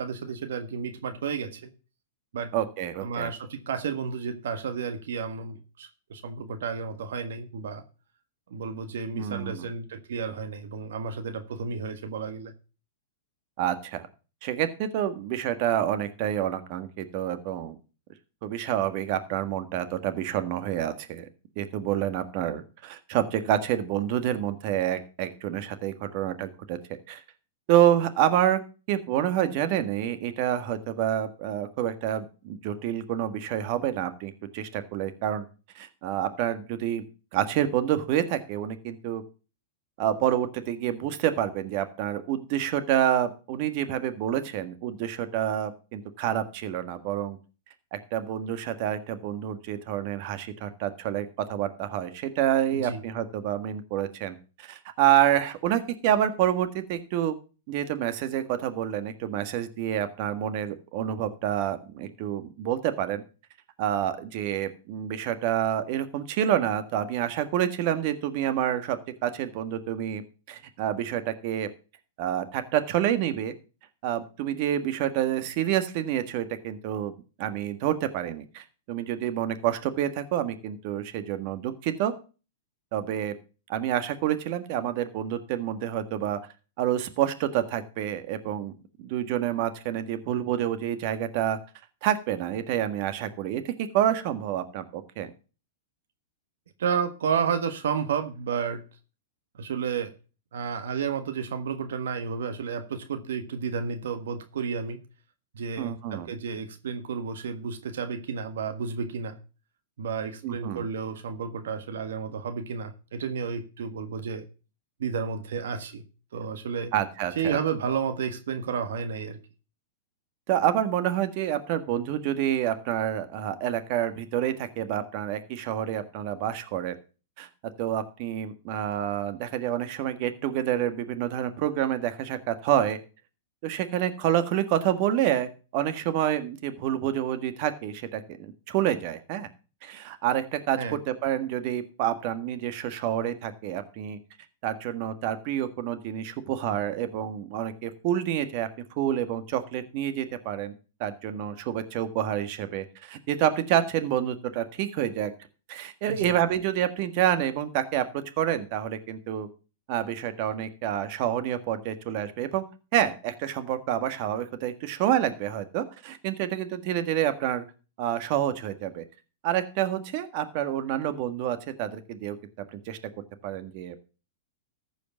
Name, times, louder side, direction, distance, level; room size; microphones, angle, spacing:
voice 1, 0.0-1.7 2.3-2.5 3.0-7.8 8.5-12.5 52.7-53.0 96.8-98.8 99.5-100.1 100.5-105.0 105.5-109.4 110.0-114.5 115.0-116.0 116.3-116.9 117.3-119.4 140.8-141.0 156.1-156.3, right 6 dB, 75° right, 1.5 m, -31 dB
voice 2, 2.5-3.3 9.1-9.7 13.6-14.1 14.4-17.8 18.4-21.3 21.5-27.2 27.7-28.6 28.9-35.4 35.7-37.0 37.3-39.2 40.0-47.4 47.9-57.3 57.7-63.2 63.8-70.2 70.5-71.7 72.2-73.5 74.0-77.1 77.4-82.1 82.9-83.3 83.7-86.4 86.8-88.7 89.0-91.6 92.0-95.3 105.8-106.3 110.4-110.8 116.9-117.6 120.5-126.9 127.4-127.5 127.8-133.0 133.6-139.5 139.8-140.8 141.1-144.2 144.6-148.7 149.0-150.7 151.0-155.3 155.7-159.5 159.9-162.6 162.9-167.6 168.0-169.0 169.4-172.4 172.7-173.0 173.4-173.9, right 11 dB, 50° right, 1.6 m, -28 dB
14.5 x 5.1 x 7.1 m
hypercardioid pair, 125°, 0 cm